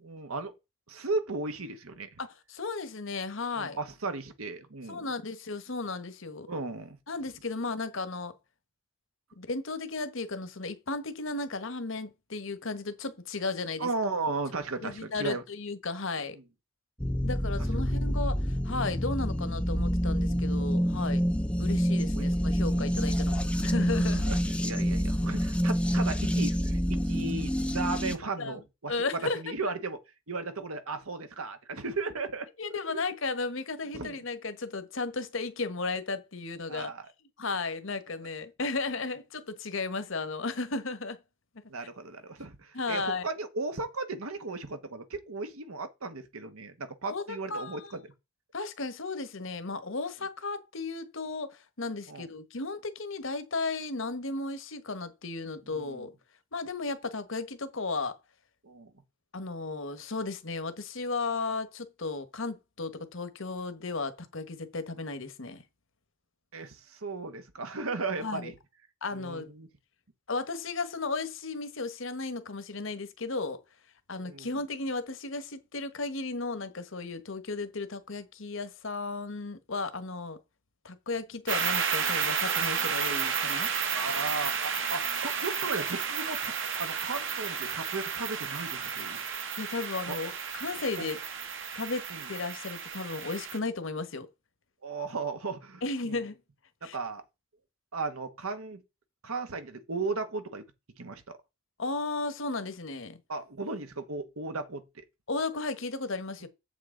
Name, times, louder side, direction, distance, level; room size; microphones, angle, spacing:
voice 1, 0.0-0.5 0.9-2.1 3.6-5.1 6.5-7.0 13.8-15.4 18.2-18.3 20.1-20.4 22.1-22.2 22.7-22.9 23.9-24.4 24.6-30.0 30.3-32.5 32.8-33.0 33.9-34.2 36.7-37.1 41.7-48.0 52.1-52.3 55.7-56.1 58.6-58.9 66.5-68.5 69.1-69.7 74.2-74.6 83.9-86.5 86.8-89.2 90.1-90.2 91.0-91.1 92.1-92.2 94.8-96.2 96.8-97.2 97.9-98.8 99.2-100.6 101.0-101.4 103.3-105.0, right 3 dB, 75° right, 1.3 m, -36 dB
voice 2, 2.2-3.8 4.9-6.5 7.1-8.3 9.4-13.9 14.8-16.4 17.2-21.2 21.6-24.3 28.4-28.6 28.9-29.5 32.6-36.9 37.4-41.2 42.7-43.2 47.1-47.9 48.5-56.1 56.5-58.2 59.3-65.6 68.2-68.5 69.0-69.5 70.3-73.6 74.1-80.4 80.8-83.7 89.6-91.2 91.7-94.3 95.8-96.4 96.8-97.0 101.8-103.2 105.3-106.5, left 3 dB, 60° left, 1.2 m, -34 dB
sound 1, 17.0-28.2, equal, 5° left, 0.6 m, -27 dB
sound 2, 81.5-93.6, right 6 dB, 55° right, 1.5 m, -32 dB
7.8 x 7.5 x 3.8 m
head